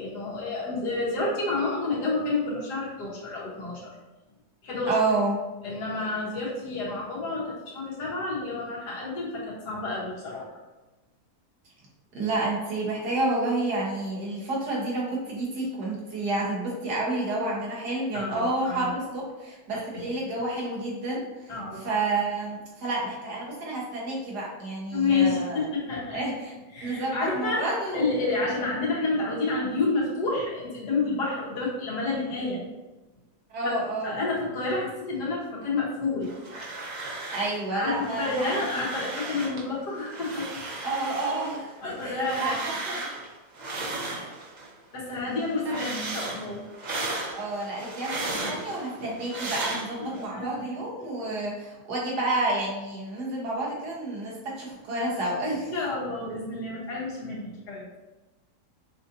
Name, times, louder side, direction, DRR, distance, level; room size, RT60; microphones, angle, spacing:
voice 1, 0.0-4.0 4.6-5.0 5.6-10.5 18.1-18.9 19.7-20.1 21.5-21.9 24.9-26.2 26.7-32.6 33.6-33.7 34.0-36.3 37.7-40.5 40.8-41.0 41.8-42.6 44.9-46.6 48.2-48.6 50.0-50.6 55.5-57.9, left 3 dB, 90° left, -5 dB, 1.8 m, -29 dB
voice 2, 4.9-5.4 12.1-21.2 21.8-25.7 26.1-26.5 26.8-28.1 33.5-34.2 37.3-38.6 40.8-43.1 44.1-44.3 45.7-45.8 47.4-55.6, right 2 dB, 80° right, -4 dB, 1.7 m, -30 dB
sound 1, 36.2-37.6 37.9-39.6 40.0-44.7 45.1-50.3, right 2 dB, 45° right, 0.6 m, -36 dB
6.2 x 2.6 x 2.7 m, 1.1 s
omnidirectional pair, 1.7 m